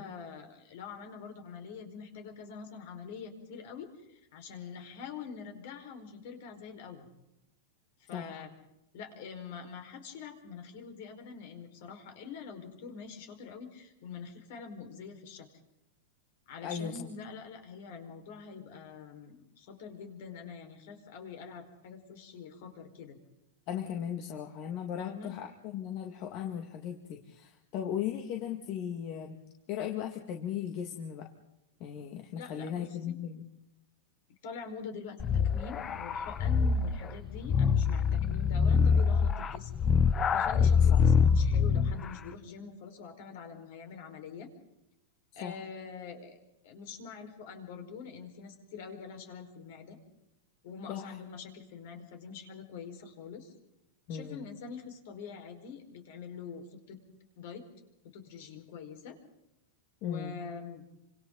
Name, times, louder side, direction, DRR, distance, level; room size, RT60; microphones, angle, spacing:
voice 1, 0.0-7.1 8.0-8.5 8.9-15.5 16.5-23.2 25.0-25.3 32.4-33.2 34.4-39.7 40.3-44.5 45.3-46.4 46.6-50.0 50.6-53.5 54.1-57.0 57.4-57.7 58.0-59.2 60.0-60.8, left 6 dB, 55° left, 5 dB, 5.0 m, -45 dB
voice 2, 8.1-8.4 16.6-17.0 23.7-29.4 29.7-31.3 31.8-33.4 40.9-41.0 45.4-45.6 50.9-51.2 54.1-54.5 60.0-60.3, left 9 dB, 40° left, 4 dB, 2.1 m, -37 dB
sound 1, 35.2-42.1, left 6 dB, 20° left, 0.8 m, -25 dB
29.5 x 26.0 x 4.1 m, 0.85 s
supercardioid pair, 160°, 0 cm